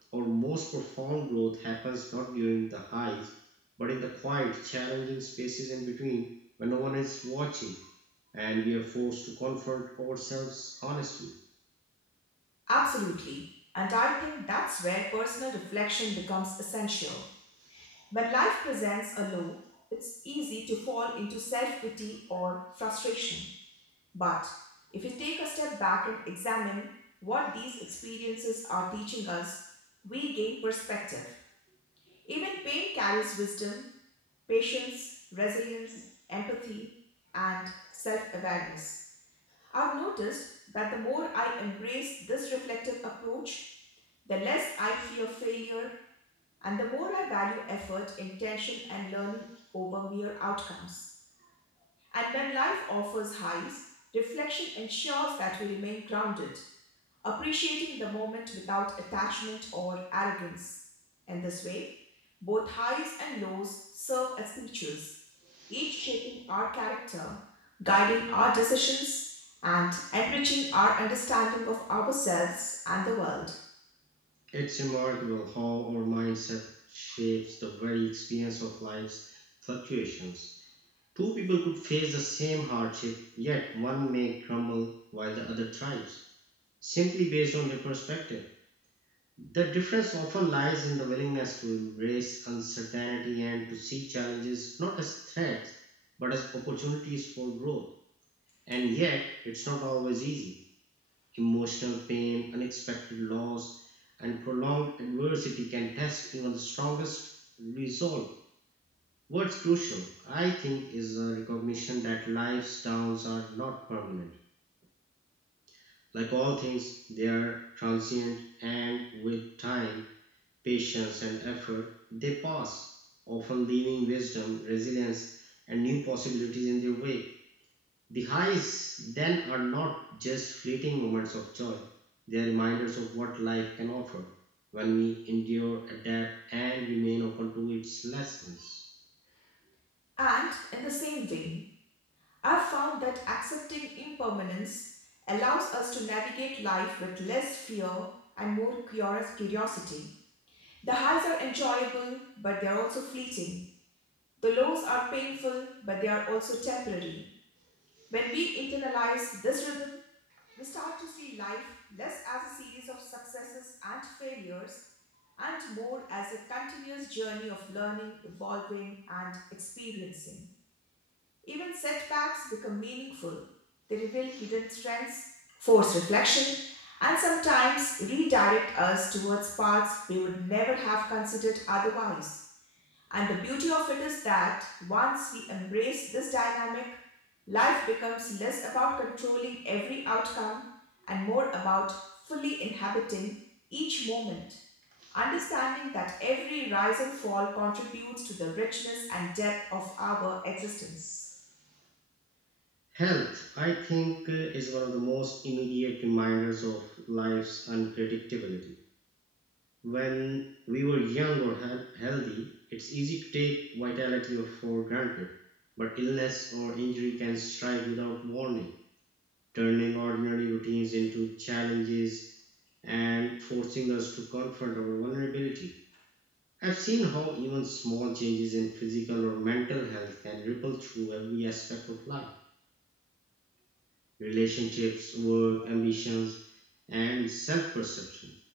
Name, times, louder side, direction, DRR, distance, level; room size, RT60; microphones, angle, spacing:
voice 1, 0.1-3.3 3.8-6.3 6.6-7.8 8.3-11.3 65.5-65.7 74.5-76.6 76.9-79.2 79.6-80.5 81.2-86.2 86.8-88.5 89.4-95.7 96.2-97.9 98.7-100.6 101.3-103.7 104.2-107.2 107.6-108.3 109.3-114.3 116.1-120.1 120.6-122.9 123.3-125.3 125.7-127.3 128.1-131.9 132.3-134.3 134.7-138.8 160.5-160.6 195.0-195.1 202.9-208.7 209.8-215.3 215.8-218.7 219.5-222.2 222.8-225.7 226.6-232.3 234.2-236.4 236.9-238.3, right 3 dB, 45° right, -1 dB, 0.6 m, -32 dB
voice 2, 12.7-13.4 13.7-17.2 17.7-19.6 20.2-23.5 24.1-24.5 24.9-26.9 27.2-29.6 30.0-31.3 32.3-33.9 34.5-35.9 36.3-36.9 37.3-37.6 38.0-38.9 39.7-40.4 40.7-43.6 44.3-45.9 46.6-49.4 49.7-51.0 52.1-53.8 54.1-56.5 57.2-60.7 61.3-61.9 62.4-65.1 65.7-67.4 67.8-69.2 69.6-73.5 140.2-141.6 142.4-144.8 145.3-148.1 148.4-150.1 150.6-153.6 154.4-157.2 158.1-160.0 160.6-163.0 163.3-164.7 165.4-169.3 169.6-170.5 171.5-173.4 173.9-175.2 175.6-182.4 183.1-186.9 187.5-190.6 191.1-192.0 192.3-193.4 193.7-194.4 195.1-201.2 235.6-235.8, left 1 dB, 30° left, -3 dB, 0.8 m, -31 dB
6.1 x 2.3 x 2.3 m, 0.69 s
head